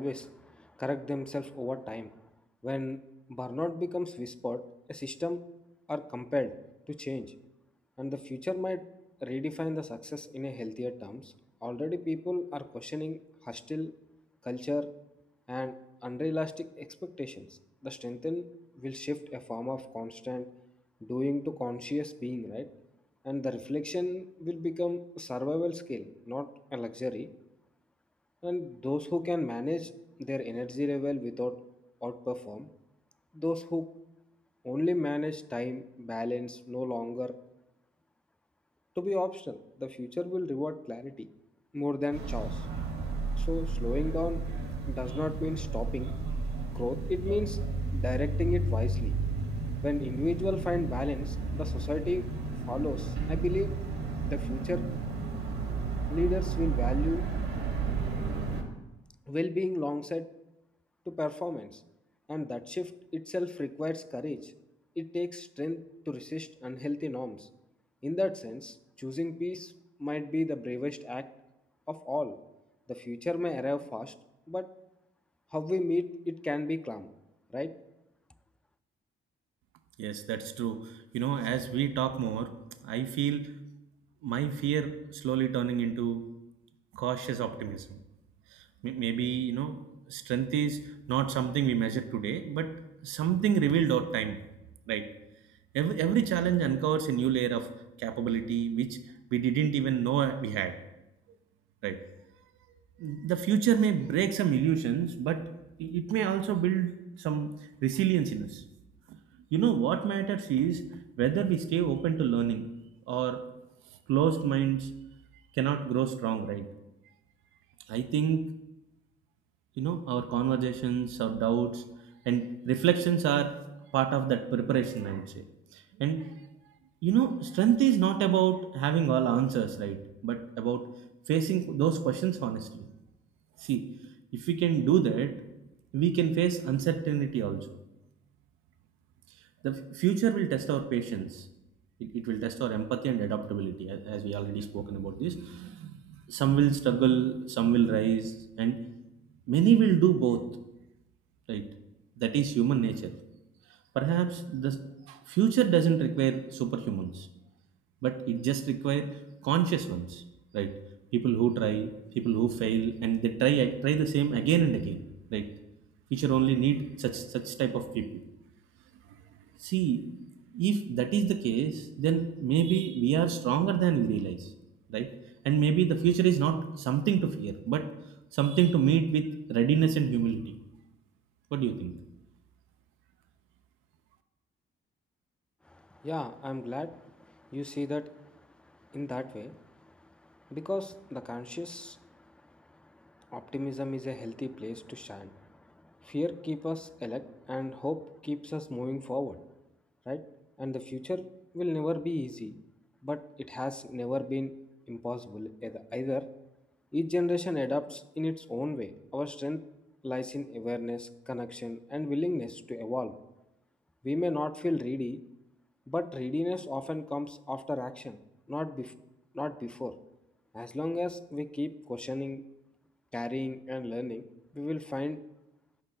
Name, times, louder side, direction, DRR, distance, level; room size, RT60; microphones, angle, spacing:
voice 1, 0.0-2.1 2.6-3.0 3.3-4.6 4.9-5.4 5.9-6.5 6.9-7.3 8.0-8.8 9.2-11.3 11.6-13.9 14.4-14.9 15.5-15.7 16.0-17.5 17.8-18.5 18.8-20.5 21.1-22.7 23.2-27.3 28.4-29.9 30.2-31.5 32.0-32.7 33.3-33.9 34.6-37.3 39.0-41.3 41.7-42.7 43.4-44.4 44.9-46.1 46.7-47.6 47.9-49.2 49.8-52.3 52.7-53.7 54.2-54.9 56.1-57.2 59.3-60.3 61.1-61.8 62.3-64.5 65.0-67.5 68.0-69.7 70.0-71.3 71.9-72.4 72.9-74.1 74.5-74.7 75.5-77.1 77.5-77.7 185.7-188.1 188.6-190.1 190.5-192.5 192.8-195.7 196.0-199.4 200.1-200.2 200.6-201.3 201.5-202.6 203.0-204.5 204.9-206.2 206.9-209.6 210.0-213.1 214.0-215.2 215.9-218.2 218.5-218.9 219.3-219.9 220.5-222.4 223.1-224.2 224.5-225.2, left 2 dB, 5° left, 12 dB, 0.3 m, -34 dB
sound 1, 42.1-58.6, right 3 dB, 55° right, 1.2 m, -32 dB
voice 2, 80.0-82.5 82.8-83.4 84.2-86.2 86.9-88.0 88.8-89.8 90.1-90.8 91.1-92.7 93.0-94.4 94.9-95.0 95.7-97.7 98.0-99.0 99.3-100.7 101.8-102.0 103.0-105.4 105.8-106.9 107.2-107.5 107.8-108.6 109.5-110.8 111.2-112.7 113.1-113.4 114.1-114.9 115.5-116.7 117.9-118.4 119.8-121.8 122.3-123.6 123.9-125.4 125.7-126.3 127.0-130.0 130.2-130.8 131.3-132.8 133.6-133.8 134.3-135.3 135.9-137.7 139.6-141.5 142.0-146.0 146.3-148.8 149.5-150.4 151.5-151.6 152.2-153.1 154.0-154.8 155.1-157.3 158.0-159.1 159.4-160.2 160.5-160.7 161.1-165.0 165.3-165.4 166.1-168.2 169.6-170.0 170.5-174.5 174.9-175.1 175.4-177.9 178.3-180.4 181.5-181.9, right 9 dB, 90° right, 10 dB, 0.4 m, -27 dB
5.3 x 4.5 x 4.9 m, 0.95 s
cardioid pair, 90°, 20 cm